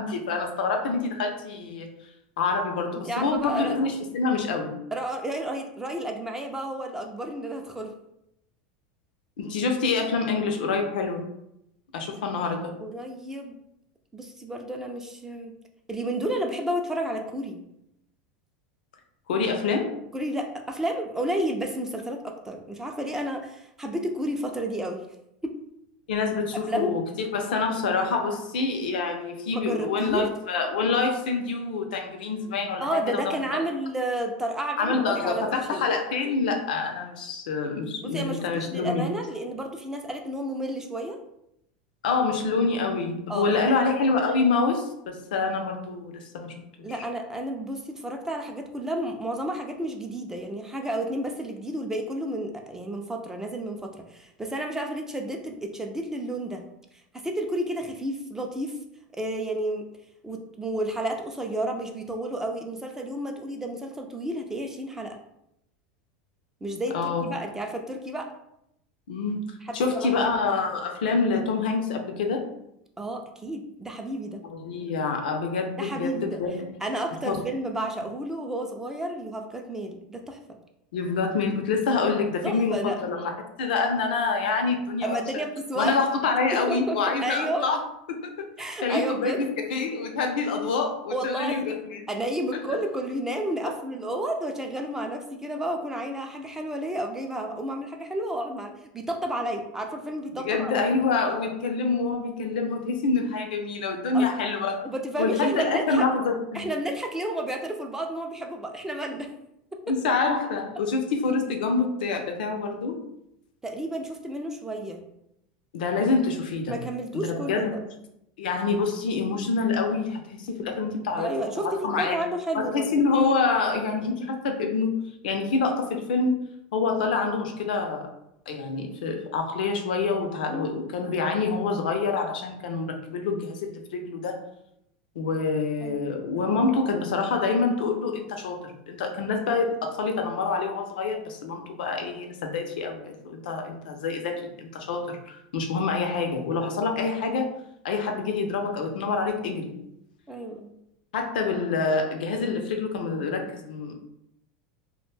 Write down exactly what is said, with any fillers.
فانا استغربت ان انت دخلتي عربي برضه، بس يا عم هو برضه بقى لانك في السينما مش قوي. رأي رأي رأي الأجمعية بقى هو اللي أجبرني إن أنا أدخل. انت شفتي ايه افلام انجلش قريب حلو اشوفها النهارده؟ قريب بصي برضو أنا مش اليومين دول أنا بحب أوي أتفرج على كوري. كوري افلام؟ كوري لا أفلام قليل بس مسلسلات أكتر، مش عارفة ليه أنا حبيت الكوري الفترة دي أوي. في ناس أفلام بتشوفه كتير بس انا بصراحه بصي يعني في ما بيقولوا وين لايف جربتوش. وين لايف سند يو تانجرينز باين ولا اه حاجه ده كده ده كان وده عامل آه، طرقعة عامل جامدة ضجه، على فتحت السوشيال ميديا. حلقتين لا انا مش مش بصي أنا ما مش شفتوش مش لوني. للأمانة لأن برضو في ناس قالت إن هو ممل شوية. اه مش لوني قوي، هو اه اللي قالوا عليه حلو قوي ماوس، بس انا برضو لسه ما لا شفتوش. انا انا بصي اتفرجت على حاجات كلها م- معظمها حاجات مش جديده، يعني حاجه او اتنين بس اللي جديد والباقي كله من يعني من فتره نازل من فتره. بس انا مش عارفه ليه اتشددت اتشددت للون ده. حسيت الكوري كده خفيف لطيف آه يعني وت- والحلقات قصيره مش بيطولوا قوي. المسلسل يوم ما تقولي ده مسلسل طويل هتلاقيه عشرين حلقه، مش زي التركي بقى. اه انت عارفه التركي بقى مم. حتى شفتي بقى رمضان. افلام لتوم هانكس قبل كده؟ اه اكيد ده حبيبي ده فظيع بجد ده حبيبي بجد ده بجد. انا اكتر فيلم بعشقه له وهو صغير يو هاف جات ميل ده تحفه. You've got me، كنت لسه هقول لك ده فيلمي تحفه المفضل، ده لما احس بقى ان انا يعني الدنيا اما الدنيا وحشه وانا بتسود. محطوط عليا قوي وعايزه ايوه اطلع تعملي ايوه كوبايه بجد نسكافيه وتهدي الاضواء وتشغلي والله الجاز. انيم الكل كله ينام نقفل الاوض واشغله مع نفسي كده بقى واكون عايزه حاجه حلوه ليا او جايبه اقوم اعمل حاجه حلوه واقعد معاه بيطبطب عليا. عارفه الفيلم بيطبطب بجد عليا. ايوه، وبيتكلموا وهو بيكلموا وتحسي ان الحياه جميله والدنيا اه حلوه وما تفهميش ولحد احنا اخر بنضحك لحظه. احنا بنضحك ليه هما بيعترفوا لبعض ان هما بيحبوا بعض احنا مالنا. مش عارفه. وشفتي فورست جامب بتاع بتاعه برضو؟ تقريبا شفت منه شويه ده لازم تشوفيه، ما ده كملتوش ده كله بجد. لا. يعني بصي ايموشنال قوي، هتحسي في الاخر انت بتعيطي ايوه شفت ومتعاطفه فيدباك معاه، عنه حلو وهتحسي ان برضه. هو يعني انت حاسه بابنه. يعني في لقطه في الفيلم هو طالع عنده مشكله يعني في في عقليه شويه وتع- وكان بيعاني وهو صغير علشان كانوا مركبين له الجهاز اللي في رجله ده و... ايوه ومامته كانت بصراحه دايما تقول له انت شاطر انت. كان الناس بقى الاطفال يتنمروا عليه وهو صغير، بس مامته بقى ايه هي اللي صدقت فيه قوي، قالت له انت انت زي ذكي انت شاطر مش مهم اي حاجه، ولو حصل لك اي حاجه اي حد جه يضربك او يتنمر عليك اجري. ايوه حتى بالجهاز اللي في رجله كان مركز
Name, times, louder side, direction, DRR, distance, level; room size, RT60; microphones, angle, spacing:
voice 1, 0.0-1.9 2.4-4.7 9.4-11.2 11.9-12.7 19.3-20.0 26.1-33.4 34.8-39.1 42.0-47.0 66.9-67.2 69.1-72.5 74.4-76.8 77.3-77.4 80.9-85.2 85.8-88.5 88.8-92.0 92.7-92.8 100.4-104.9 105.2-106.6 109.9-113.0 115.7-116.8 117.1-117.8 118.4-121.5 121.8-122.2 122.5-126.4 126.7-128.1 128.5-134.4 135.2-147.5 147.8-149.7 151.1-153.9, left 4 dB, 85° left, 5 dB, 0.5 m, -26 dB
voice 2, 2.9-3.7 4.9-7.9 12.8-13.5 14.1-15.5 15.9-17.6 20.1-25.0 25.4-25.6 26.7-27.0 29.5-30.3 32.8-35.8 38.0-41.2 43.3-43.8 46.8-56.6 57.1-58.8 59.1-59.9 60.2-65.2 66.6-68.3 69.6-70.3 73.0-74.4 75.8-76.4 76.8-80.4 82.4-83.0 85.0-86.0 86.5-87.7 88.6-89.5 91.1-91.7 92.1-100.9 104.1-104.2 104.8-106.1 106.5-109.3 109.7-109.8 113.6-115.0 116.7-117.8 121.2-122.9 130.5-130.7 135.8-136.1 150.3-150.7, right 1 dB, 10° right, 3 dB, 0.3 m, -31 dB
2.4 x 2.1 x 3.2 m, 0.80 s
supercardioid pair, 125°, 5 cm